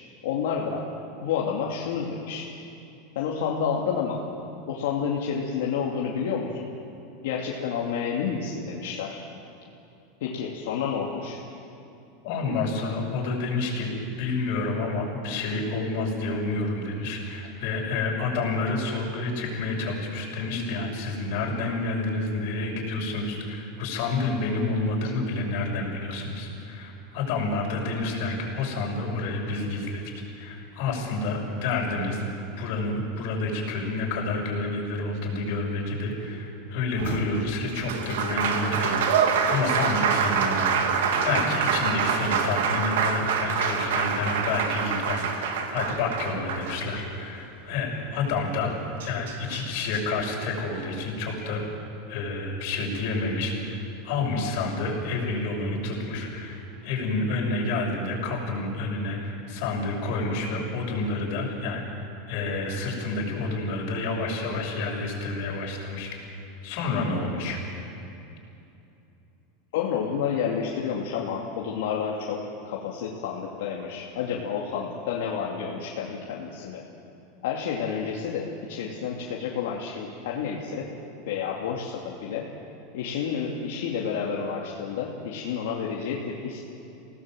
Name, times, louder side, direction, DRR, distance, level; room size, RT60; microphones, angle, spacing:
voice 1, 0.2-0.9 1.2-2.5 3.1-4.3 4.7-6.7 7.2-9.2 10.2-11.4 69.7-76.8 77.4-80.9 81.3-82.5 82.9-86.6, left 7 dB, 65° left, -3 dB, 2.7 m, -30 dB
voice 2, 12.2-13.9 14.2-30.0 30.3-32.2 32.6-39.0 39.4-48.7 49.0-51.6 52.1-61.8 62.3-66.2 66.6-67.6, left 3 dB, 50° left, -1 dB, 6.4 m, -29 dB
Applause, 37.0-47.2 48.6-48.7 49.0-50.0, right 6 dB, 80° right, 2.6 m, -26 dB
28.5 x 18.0 x 7.8 m, 2.8 s
supercardioid pair, 175°, 0 cm